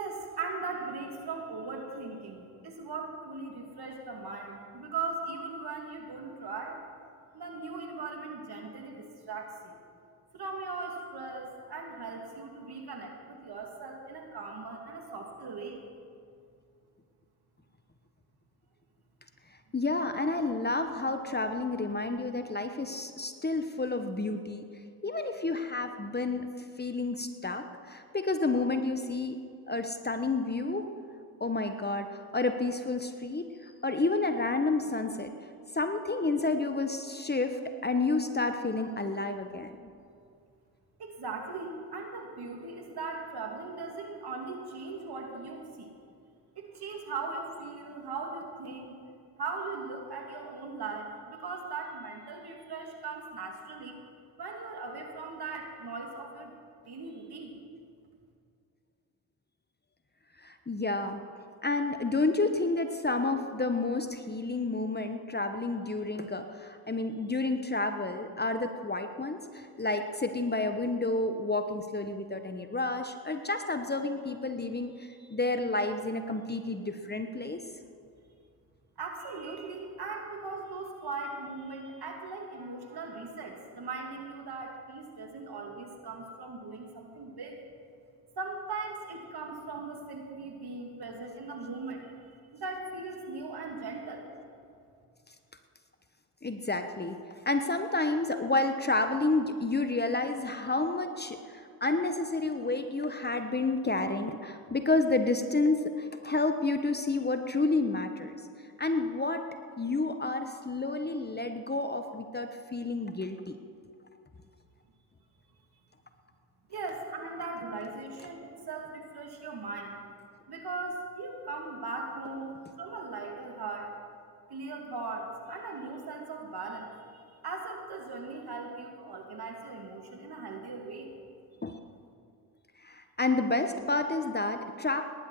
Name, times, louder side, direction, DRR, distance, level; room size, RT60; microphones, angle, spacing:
voice 1, 0.0-6.8 7.3-9.8 10.3-15.8 41.0-45.9 46.6-48.9 49.4-54.0 54.4-56.5 56.8-57.6 79.0-87.6 88.4-92.1 92.5-94.3 116.7-120.0 120.5-123.9 124.5-131.1, right 4 dB, 55° right, 2 dB, 2.6 m, -39 dB
voice 2, 19.7-24.7 25.0-26.5 26.8-29.4 29.7-30.9 31.4-35.3 35.7-39.7 60.4-61.2 61.6-77.6 96.4-97.2 97.5-108.3 108.8-109.4 109.8-113.6 131.6-131.7 132.8-135.0, left 3 dB, 20° left, 8 dB, 1.1 m, -30 dB
19.0 x 10.5 x 4.7 m, 2.3 s
hypercardioid pair, 45°, 45 cm